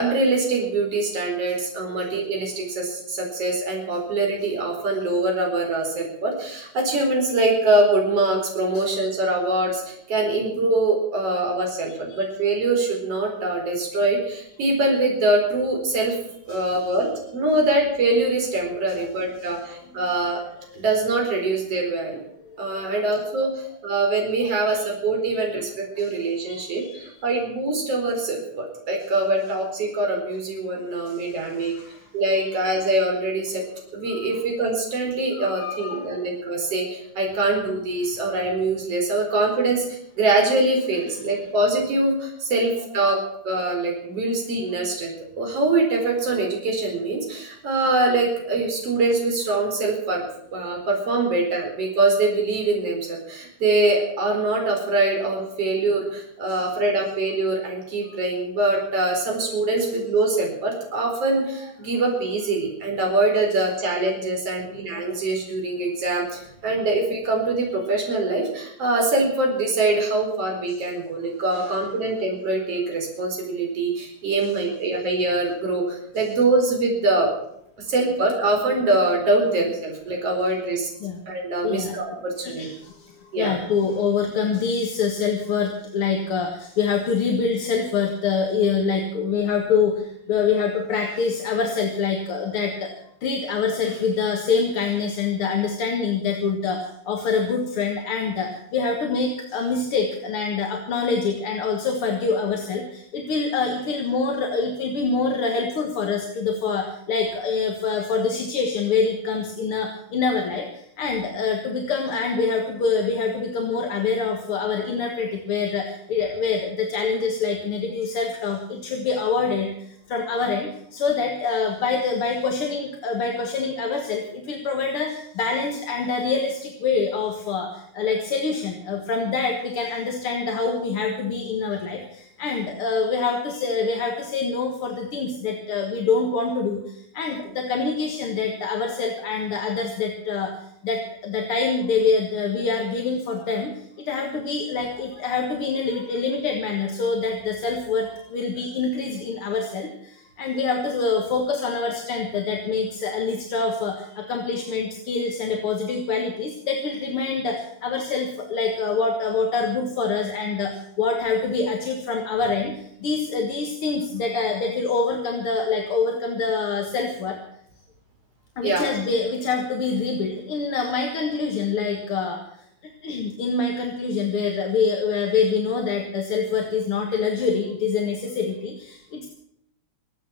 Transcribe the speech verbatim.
Unrealistic beauty standards, uh, materialistic sus- success, and popularity often lower our uh, self worth. Achievements like uh, good marks, promotions, or awards can improve uh, our self worth, but failure should not uh, destroy it. People with the true self uh, worth know that failure is temporary, but uh, uh, does not reduce their value. Uh, and also, uh, when we have a supportive and respective relationship, uh, it boosts our self-worth. Like uh, when toxic or abusive one uh, may damage, like as I already said, we if we constantly uh, think uh, like uh, say I can't do this or I am useless, our confidence gradually fails. Like positive self-talk uh, like builds the inner strength. How it affects on education means uh, like uh, students with strong self uh, perform better because they believe in themselves. They are not afraid of failure uh, afraid of failure and keep trying. But uh, some students with low self worth often give up easily and avoid uh, the challenges and feel anxious during exam. And if we come to the professional life, uh, self worth decide how far we can go. Like uh, confident employee take responsibility, aim high, higher, grow. Like those with the self worth often uh, doubt themselves, like avoid risks Yeah, and uh, miss yeah, the opportunity. Yeah. yeah. To overcome these uh, self worth, like uh, we have to rebuild self worth. Uh, yeah, like we have to uh, we have to practice ourselves, like uh, that. Treat ourselves with the same kindness and the understanding that would uh, offer a good friend, and uh, we have to make a mistake and, and acknowledge it and also forgive ourselves. It will uh, it will more it will be more uh, helpful for us to the for like uh, for, for the situation where it comes in a in our life. And uh, to become and we have to be- we have to become more aware of our inner critic, where uh, where the challenges like negative self talk, it should be avoided from our end, so that uh, by the by questioning uh, by questioning ourselves, it will provide a balanced and a realistic way of uh, uh, like solution. Uh, from that we can understand how we have to be in our life. And uh, we have to say we have to say no for the things that uh, we don't want to do. And the communication that ourselves and the others, that uh, that the time they were, uh, we are giving for them, it have to be like it have to be in a, limit, a limited manner, so that the self-worth will be increased in ourselves. And we have to uh, focus on our strength, that makes a list of uh, accomplishments, skills, and uh, positive qualities that will remind uh, ourselves, like uh, what uh, what are good for us, and uh, what have to be achieved from our end. These uh, these things that uh, that will overcome the like overcome the self-worth, which Yeah. has be, which have to be rebuilt. In uh, my conclusion, like uh, in my conclusion, where we where, where we know that self worth is not a luxury, it is a necessity. It's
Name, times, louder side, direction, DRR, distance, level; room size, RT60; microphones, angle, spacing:
voice 1, 0.0-16.2 16.5-20.4 20.7-22.2 22.6-31.7 32.1-33.6 33.9-43.2 43.4-50.2 50.5-77.3 77.9-80.9 81.3-82.7 83.3-83.6 168.6-168.9, right 2 dB, 50° right, 0 dB, 5.4 m, -23 dB
voice 2, 26.5-27.0 31.6-32.0 34.1-34.3 35.3-36.3 56.5-56.6 59.8-59.9 64.9-65.2 71.5-71.7 81.0-81.2 81.6-82.0 82.4-82.9 83.4-90.0 90.3-92.9 93.2-96.8 97.1-110.7 111.0-119.7 120.1-127.7 127.9-136.8 137.1-140.5 140.8-143.7 144.0-162.7 163.0-167.4 168.6-172.4 173.0-179.3, left 5 dB, 50° left, 3 dB, 2.3 m, -25 dB
26.0 x 9.3 x 5.9 m, 0.73 s
omnidirectional pair, 3.4 m